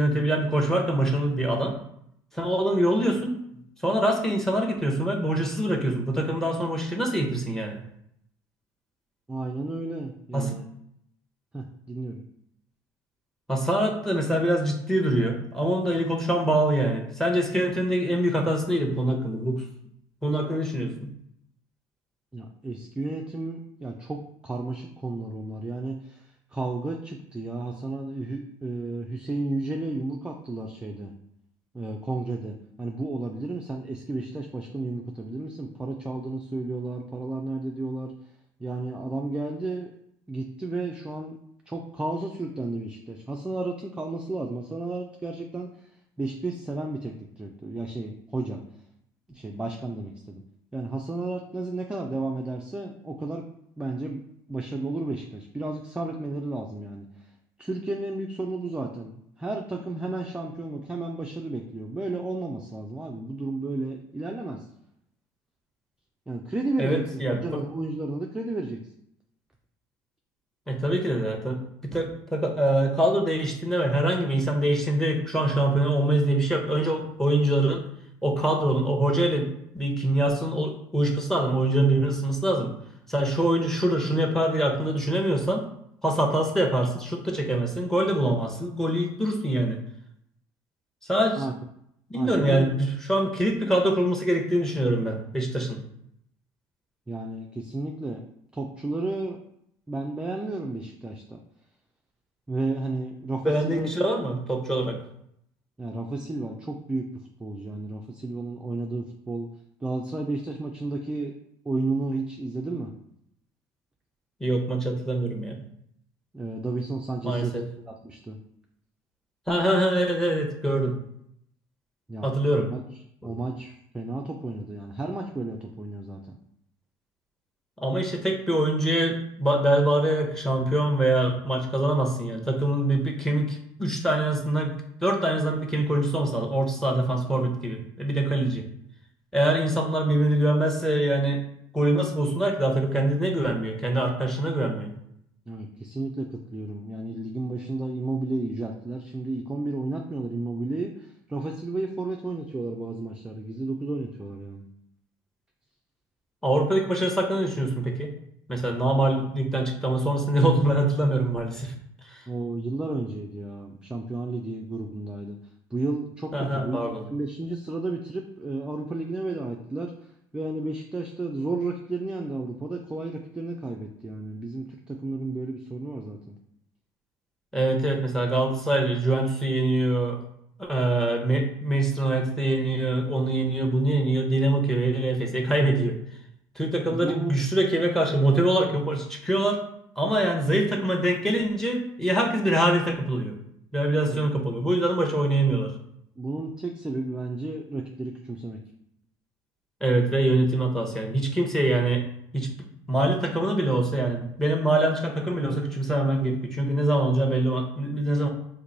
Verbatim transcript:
yönetebilen bir koç var da başarılı bir adam. Sen o adamı yolluyorsun. Sonra rastgele insanlar getiriyorsun ve hocasız bırakıyorsun. Bu takım daha sonra o işleri nasıl eğitirsin yani? Aynen öyle. Yani. Has Heh, dinliyorum. Hasarat da mesela biraz ciddi duruyor. Ama onun da eli kolu şu an bağlı yani. Sence eski yönetimde en büyük hatası neydi bu konu hakkında? Bu konu hakkında ne düşünüyorsun? Ya eski yönetim ya çok karmaşık konular onlar. Yani kavga çıktı ya. Hasan Hü- e, Hüseyin Yücel'e yumruk attılar şeyde. e, kongrede. Hani bu olabilir mi? Sen eski Beşiktaş başkanı yumruk atabilir misin? Para çaldığını söylüyorlar. Paralar nerede diyorlar. Yani adam geldi, gitti ve şu an çok kaosa sürüklendi Beşiktaş. Hasan Arat'ın kalması lazım. Hasan Arat gerçekten Beşiktaş'ı seven bir teknik direktör. Ya şey hoca. Şey başkan demek istedim. Yani Hasan Arat ne, ne kadar devam ederse o kadar bence başarılı olur Beşiktaş. Birazcık sabretmeleri lazım yani. Türkiye'nin en büyük sorunu bu zaten. Her takım hemen şampiyonluk, hemen başarı bekliyor. Böyle olmaması lazım abi. Bu durum böyle ilerlemez. Yani kredi Evet vereceksin. ya Hocalarına, oyuncularına da kredi vereceksin. e, tabii ki de zaten. Bir ta, ta- e, kadro değiştiğinde ve herhangi bir insan değiştiğinde şu an şampiyon olmayız diye bir şey yok. Önce o oyuncuların, o kadronun, o hocayla bir kimyasının o- uyuşması lazım. Oyuncuların birbirine ısınması lazım. Sen şu oyuncu şurada şunu yapar diye aklında düşünemiyorsan pas hatası da yaparsın, şut da çekemezsin, gol de bulamazsın. Golü ilk durursun yani. Sadece Aynen. bilmiyorum Aynen öyle. yani şu an kilit bir kadro kurulması gerektiğini düşünüyorum ben Beşiktaş'ın. Yani kesinlikle topçuları ben beğenmiyorum Beşiktaş'ta. Ve hani Rafa Beğendiğin Silva kişi var mı topçu olarak? Yani Rafa Silva çok büyük bir futbolcu. Yani Rafa Silva'nın oynadığı futbol Galatasaray Beşiktaş maçındaki oyununu hiç izledin mi? Yok, maç hatırlamıyorum ya. Ee, Davinson Sanchez'e Maalesef. gol atmıştı. Ha ha ha, evet evet gördüm. Ya o Hatırlıyorum. maç o maç fena top oynadı yani. Her maç böyle top oynuyor zaten. Ama işte tek bir oyuncuya ba- bel bağlayarak şampiyon veya maç kazanamazsın yani. Takımın bir, bir kemik üç tane arasında dört tane arasında bir kemik oyuncusu olması lazım. Orta saha, defans, forvet gibi. Ve bir de kaleci. Eğer insanlar birbirine güvenmezse yani golü nasıl bulsunlar ki? Daha takım kendine güvenmiyor. Kendi arkadaşlarına güvenmiyor. Yani kesinlikle katılıyorum. Yani ligin başında Immobile'yi yücelttiler. Şimdi ilk on bir oynatmıyorlar Immobile'yi. Rafa Silva'yı forvet oynatıyorlar bazı maçlarda. Gizli dokuz oynatıyorlar yani. Avrupa'daki başarısı hakkında ne düşünüyorsun peki? Mesela normal ligden çıktı ama sonrasında ne olduğunu ben hatırlamıyorum maalesef. O yıllar önceydi ya. Şampiyonlar Ligi grubundaydı. Bu yıl çok Ha kötü. ha, Bu yıl pardon. yirmi beşinci sırada bitirip e, Avrupa Ligi'ne veda ettiler. Ve yani Beşiktaş da zor rakiplerini yendi Avrupa'da. Kolay rakiplerini kaybetti yani. Bizim Türk takımlarının böyle bir sorunu var zaten. Evet evet, mesela Galatasaray Juventus'u yeniyor. E, Ma- Manchester United'ı yeniyor. Onu yeniyor. Bunu yeniyor. Dinamo Kiev'e, Efes'e kaybediyor. Türk takımları Yani güçlü rakibe karşı motive olarak yok maçı çıkıyorlar. Ama yani zayıf takıma denk gelince ya herkes bir rehavete kapılıyor. Rehabilitasyona kapılıyor. Bu yüzden maçı oynayamıyorlar. bunun tek sebebi bence rakipleri küçümsemek. Evet, ve yönetim hatası yani. Hiç kimseye yani hiç mahalle takımını bile olsa yani benim mahallem çıkan takım bile olsa küçümsememen gerekiyor. Çünkü ne zaman olacağı belli olan, ne zaman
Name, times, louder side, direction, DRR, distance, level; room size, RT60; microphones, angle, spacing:
voice 1, 0.0-1.8 2.3-3.4 3.8-7.8 10.3-10.5 13.5-19.6 20.2-21.1 66.8-67.6 70.7-77.8 78.2-79.5 79.7-82.7 83.1-85.7 86.0-89.8 91.1-91.4 92.1-95.8 103.4-105.0 114.4-115.6 117.2-117.7 119.5-121.0 122.2-122.7 123.2-123.3 127.8-134.7 135.0-138.7 139.3-141.4 141.7-144.9 156.4-158.1 158.5-161.7 162.0-162.2 166.3-167.1 177.5-180.2 180.6-186.0 186.6-189.6 190.0-193.4 193.7-195.7 199.8-202.0 202.3-202.5 202.9-208.3, right 1 dB, 5° left, 1 dB, 0.8 m, -24 dB
voice 2, 9.3-10.7 11.5-12.2 22.3-31.1 31.7-38.1 38.6-39.9 40.3-41.4 41.7-45.7 46.2-48.6 49.3-50.4 50.7-53.4 53.8-54.2 54.5-57.1 57.6-64.6 66.3-68.8 91.4-91.5 92.1-92.8 97.1-98.2 98.5-99.4 99.9-101.4 102.5-103.9 105.8-107.1 107.4-109.5 109.8-111.3 111.7-112.9 116.3-118.4 122.1-122.3 122.5-122.8 123.2-126.2 145.5-154.7 162.3-165.4 165.7-169.9 170.3-176.4 186.9-187.4 194.1-194.3 196.2-198.6, right 2 dB, 10° right, 1 dB, 0.4 m, -32 dB
2.9 x 2.6 x 3.9 m, 0.73 s
supercardioid pair, 95°, 8 cm